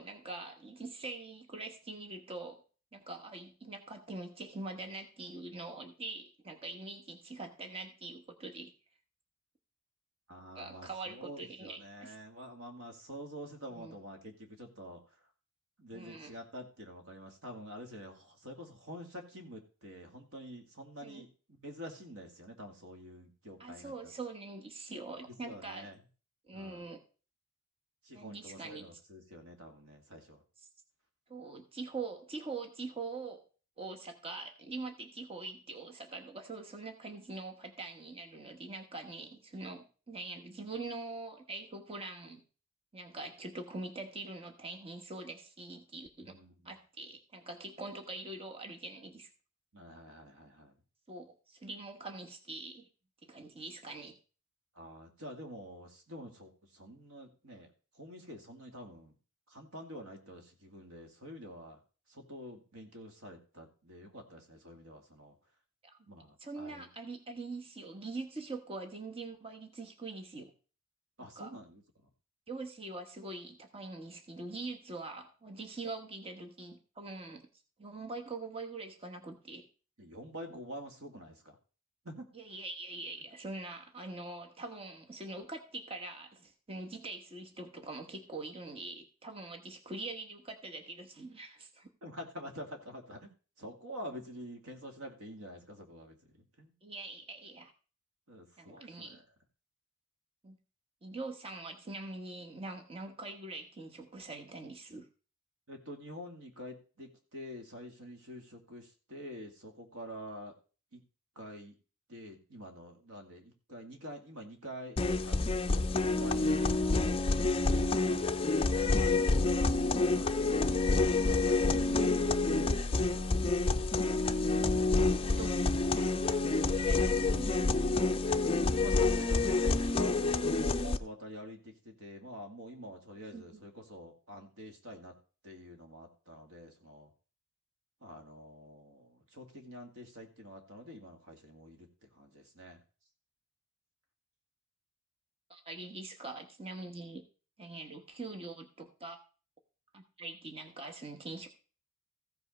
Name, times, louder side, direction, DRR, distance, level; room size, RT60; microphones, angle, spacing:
voice 1, 0.0-2.6 2.9-8.7 10.5-12.1 13.7-14.0 15.9-16.3 21.0-21.2 23.6-25.9 26.5-27.0 28.1-29.0 30.6-30.7 31.3-33.4 33.8-42.4 42.9-46.3 46.6-49.3 51.1-52.9 53.2-54.2 65.8-66.0 66.4-70.5 71.2-71.5 72.5-77.5 77.8-79.7 80.5-80.6 82.3-91.9 96.8-97.7 98.6-99.2 100.4-100.6 101.0-105.1 115.7-115.8 121.7-122.2 125.1-125.5 125.9-126.0 126.8-127.6 133.2-133.6 145.5-147.2 147.6-149.2 149.9-151.5, right 3 dB, 25° right, 4 dB, 1.2 m, -44 dB
voice 2, 10.3-15.0 15.8-23.9 25.4-26.0 26.5-26.8 28.0-30.4 46.2-46.7 49.7-50.7 54.8-57.7 57.9-59.1 59.5-61.8 62.1-65.3 66.0-66.9 71.2-71.8 80.0-81.5 82.0-82.3 92.0-93.3 93.6-96.2 96.6-96.7 98.3-99.2 105.7-110.5 110.9-111.0 111.4-111.7 112.1-117.1 117.9-118.4 118.7-120.4 121.2-123.7 128.8-135.1 135.4-137.1 138.0-141.9 142.1-142.8, equal, 85° right, 4 dB, 2.4 m, -47 dB
sound 1, 115.0-131.0, left 3 dB, 25° left, 0.5 m, -28 dB
15.0 x 5.5 x 5.4 m, 0.37 s
head